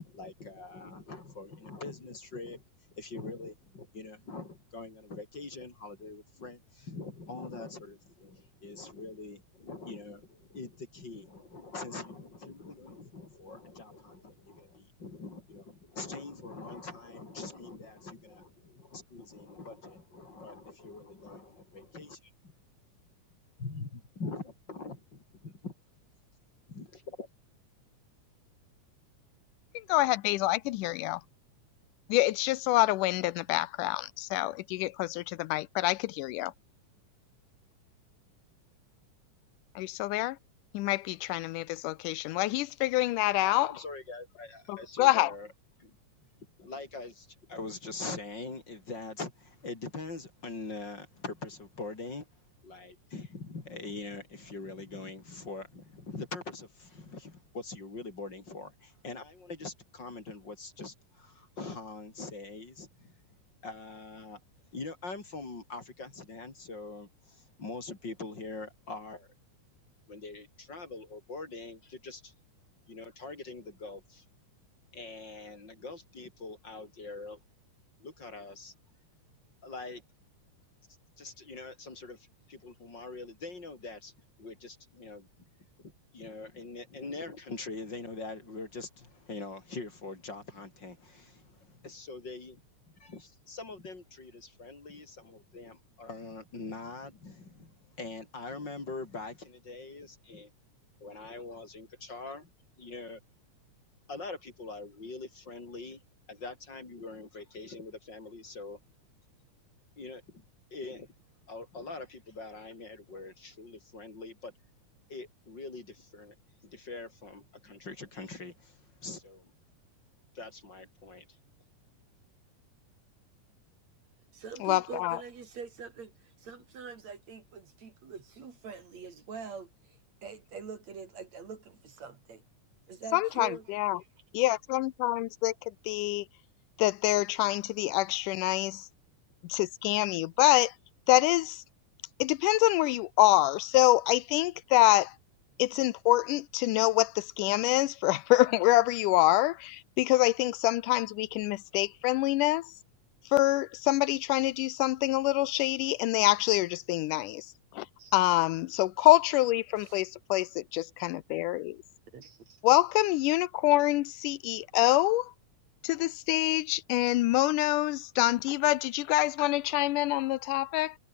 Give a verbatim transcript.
like uh, for in a business trip, if you're really, you know, going on a vacation, holiday with friend, all that sort of thing is really, you know, is the key. Since you, if you're really going for, for a job hunting, you're gonna be, you know, staying for a long time, just mean that you're gonna squeeze in a budget. But if you're really going on a vacation, You can go ahead, Basil. I could hear you. Yeah, it's just a lot of wind in the background. So if you get closer to the mic, but I could hear you. Are you still there? He might be trying to move his location. Well, he's figuring that out. Sorry, guys. I, I, I Go ahead. Like I, I was just saying, is that it depends on the purpose of boarding. Like, uh, you know, if you're really going for the purpose of what's you're really boarding for. And I want to just comment on what's just Han says. Uh, you know, I'm from Africa, Sudan, so most of people here are, when they travel or boarding, they're just, you know, targeting the Gulf. And the Gulf people out there look at us like just, you know, some sort of people whom are really, they know that we're just, you know, you know, in in their country, they know that we're just, you know, here for job hunting. So they, some of them treat us friendly, some of them are not. And I remember back in the days in, when I was in Qatar, you know, a lot of people are really friendly. At that time, you were on vacation with a family, so, you know, it, a, a lot of people that I met were truly friendly, but it really differ differ from a country to country. So that's my point. Some Love people, that. Can I just say something? Sometimes I think when people are too friendly as well, they, they look at it like they're looking for something. Is that Sometimes, true? yeah. Yeah, sometimes it could be that they're trying to be extra nice to scam you. But that is, it depends on where you are. So I think that it's important to know what the scam is for wherever you are, because I think sometimes we can mistake friendliness for somebody trying to do something a little shady, and they actually are just being nice. Um, so culturally, from place to place, it just kind of varies. Welcome, Unicorn C E O, to the stage, and Monos, Don Diva. Did you guys want to chime in on the topic?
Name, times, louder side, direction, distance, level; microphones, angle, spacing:
voice 1, 0.0-2.6 3.0-22.2 23.6-25.7 26.7-27.3 43.4-45.5 45.8-46.0 46.6-52.3 52.6-63.2 63.6-64.4 64.7-69.3 70.1-72.3 72.9-74.2 74.9-77.4 78.0-78.7 79.6-80.0 81.2-84.1 84.4-85.3 86.1-92.6 92.9-100.5 101.0-102.5 102.8-103.2 104.1-106.0 106.3-108.8 110.0-110.4 110.7-111.1 111.5-114.5 115.1-116.4 116.6-119.5 120.3-121.3, left 3 dB, 35° left, 4.5 m, -43 dB
voice 2, 29.7-31.2 32.1-36.5 39.8-40.4 40.7-43.8 44.7-45.3 124.6-125.2 133.1-134.0 134.3-136.3 136.8-138.9 139.4-140.7 141.1-141.6 142.2-145.1 145.6-152.7 153.3-157.5 157.7-157.9 158.1-161.8 162.6-165.3 165.8-171.0, left 17 dB, 90° left, 2.3 m, -26 dB
voice 3, 124.3-132.4 132.9-133.6 158.0-158.1 159.8-160.0 162.1-162.6, right 5 dB, 60° right, 4.5 m, -44 dB
omnidirectional pair, 3.6 m